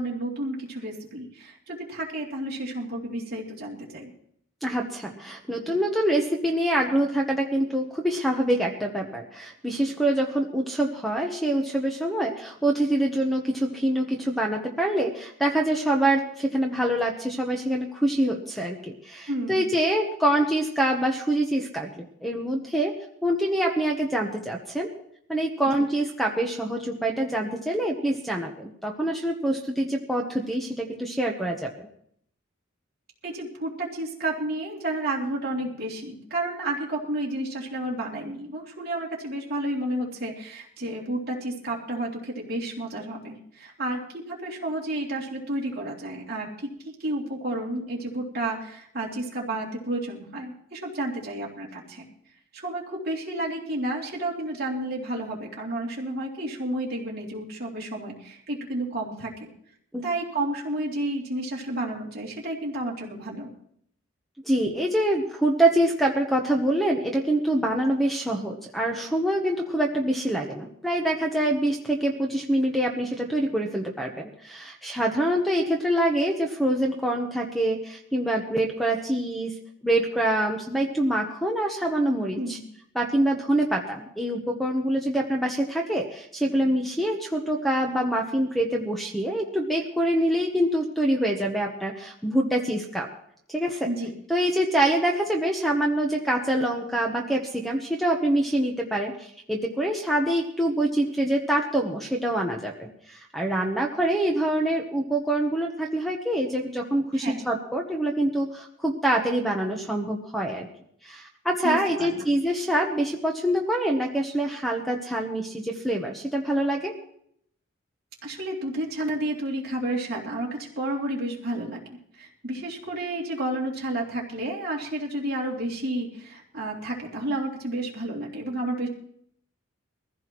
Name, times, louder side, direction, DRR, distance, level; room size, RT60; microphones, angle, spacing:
voice 1, 0.0-4.1 19.3-19.6 33.2-46.7 47.0-52.1 52.5-59.5 60.0-63.5 82.4-82.6 93.8-94.1 107.1-107.4 111.6-112.2 118.2-121.8 122.2-128.9, right 1 dB, 45° right, -3 dB, 3.0 m, -31 dB
voice 2, 4.6-22.9 23.2-24.9 25.3-31.9 59.9-60.0 64.4-82.6 82.9-93.1 93.5-93.9 94.3-110.7 111.0-116.9, right 1 dB, ahead, 1 dB, 1.0 m, -25 dB
23.0 x 15.0 x 3.1 m, 0.68 s
head